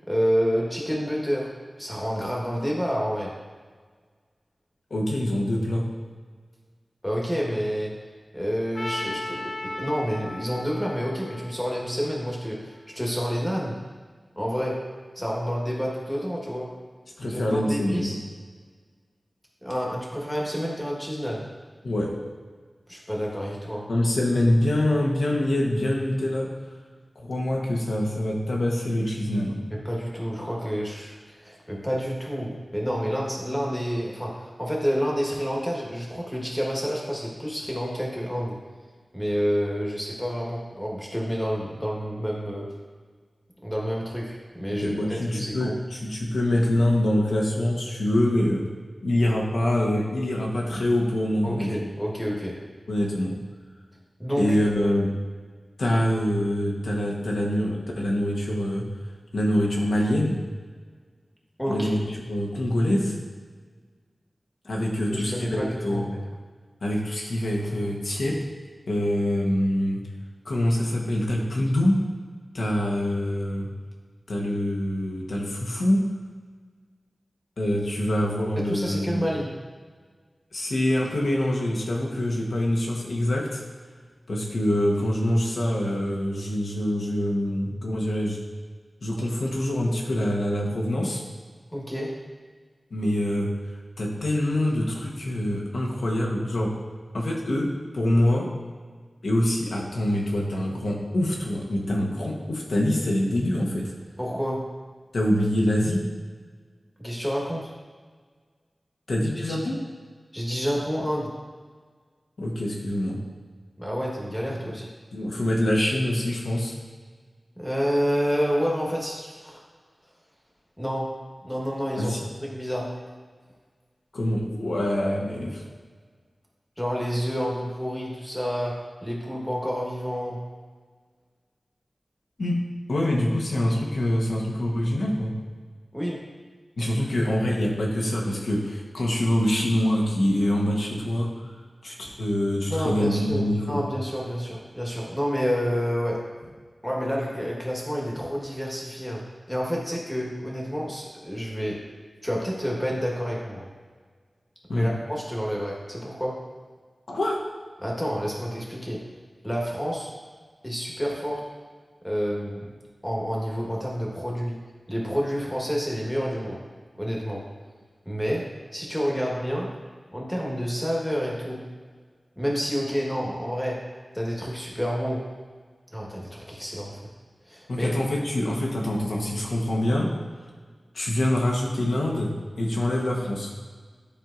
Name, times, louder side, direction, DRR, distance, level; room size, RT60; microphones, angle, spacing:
voice 1, 0.1-1.5 1.8-3.4 7.0-8.0 8.3-13.8 14.4-16.8 17.2-18.2 19.6-21.5 22.9-23.9 29.7-38.6 39.1-42.7 43.6-45.8 51.4-52.6 54.2-54.6 61.6-61.9 65.1-66.0 78.6-79.5 91.7-92.2 104.2-104.7 107.0-107.7 109.5-109.6 110.3-111.3 113.8-114.9 117.6-119.6 120.8-122.2 122.4-123.0 126.8-130.4 135.9-136.3 142.7-146.2 146.8-151.8 152.2-153.7 154.7-156.4 157.8-159.0 159.4-160.1 160.6-161.5 162.0-162.7 163.0-164.6 164.9-166.6 167.0-167.5 168.0-169.7 170.1-171.7 172.4-173.9 174.1-175.3 175.9-177.0 177.5-177.9, equal, 10° left, -3 dB, 1.3 m, -29 dB
voice 2, 4.9-5.8 17.2-18.1 21.8-22.2 23.9-26.5 27.1-29.6 44.7-48.6 49.0-51.9 52.9-53.4 54.4-55.1 55.8-58.8 59.3-60.4 61.7-62.0 62.2-63.1 64.6-66.1 66.8-68.4 68.9-70.0 70.4-72.0 72.5-73.7 74.3-76.0 77.6-79.2 80.5-83.6 84.3-88.4 89.0-91.2 92.9-93.5 94.0-96.7 97.1-97.7 97.9-98.5 99.2-103.9 105.1-106.0 109.1-109.8 112.4-113.2 115.1-116.7 122.0-122.3 124.1-125.6 132.4-132.6 132.9-135.3 136.8-143.8 154.7-154.9 157.1-157.4 177.7-180.1 180.9-183.5, left 1 dB, 90° left, -2 dB, 1.1 m, -25 dB
Trumpet, 8.7-12.8, left 1 dB, 35° left, 0.6 m, -37 dB
10.0 x 4.4 x 2.5 m, 1.5 s
wide cardioid pair, 95°, 0 cm